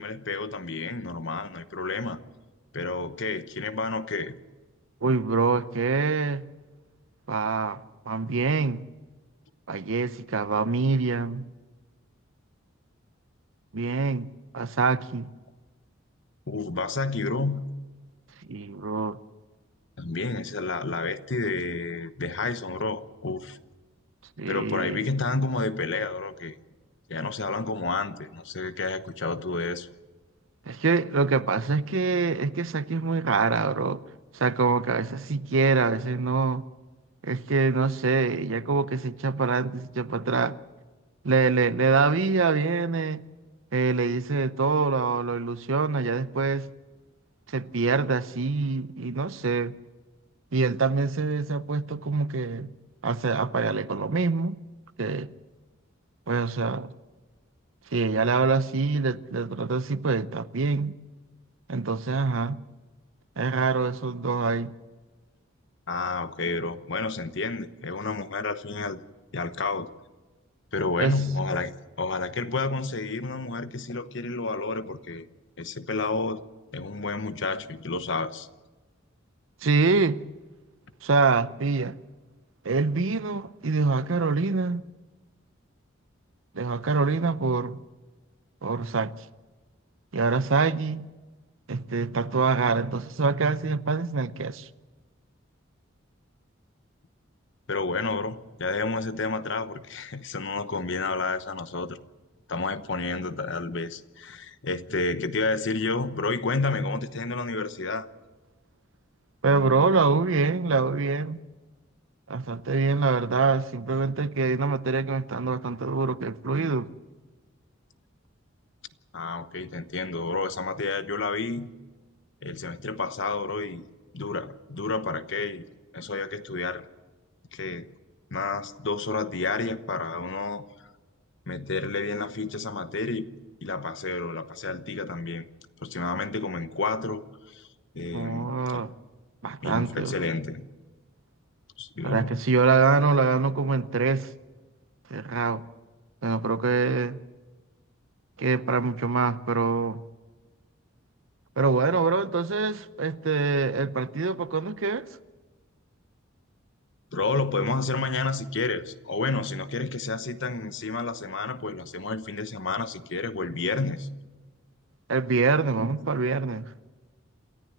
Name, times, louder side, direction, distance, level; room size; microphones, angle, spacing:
voice 1, 0.0-2.2 2.7-4.4 16.5-17.7 20.0-23.6 24.5-26.5 27.1-29.9 65.9-69.0 69.3-69.9 70.7-75.3 75.6-76.4 76.7-78.5 97.7-102.0 102.5-108.1 119.1-121.7 122.4-123.8 124.1-125.6 125.9-126.9 127.5-127.9 128.3-130.6 131.5-133.3 133.6-135.4 135.8-137.3 137.5-137.7 137.9-138.8 139.6-140.7 141.8-142.4 157.1-164.1, left 3 dB, 65° left, 1.1 m, -30 dB
voice 2, 5.0-6.4 7.3-8.8 9.7-11.4 13.7-14.3 14.5-15.3 18.5-19.2 24.4-25.1 30.7-34.0 34.3-36.6 37.2-40.6 41.2-43.2 43.7-46.7 47.5-49.7 50.5-52.7 53.0-54.6 55.0-55.3 56.3-56.9 57.9-60.9 61.7-62.6 63.4-64.7 71.0-71.2 79.6-80.2 81.0-82.0 82.6-84.8 86.5-87.8 88.6-89.1 90.1-91.1 91.7-94.7 109.4-111.4 112.3-116.9 138.1-138.9 139.4-140.1 142.0-144.3 145.1-145.6 146.2-147.2 148.4-150.0 151.6-155.1 165.1-166.7, right 4 dB, 75° right, 0.7 m, -25 dB
28.0 x 14.0 x 7.7 m
head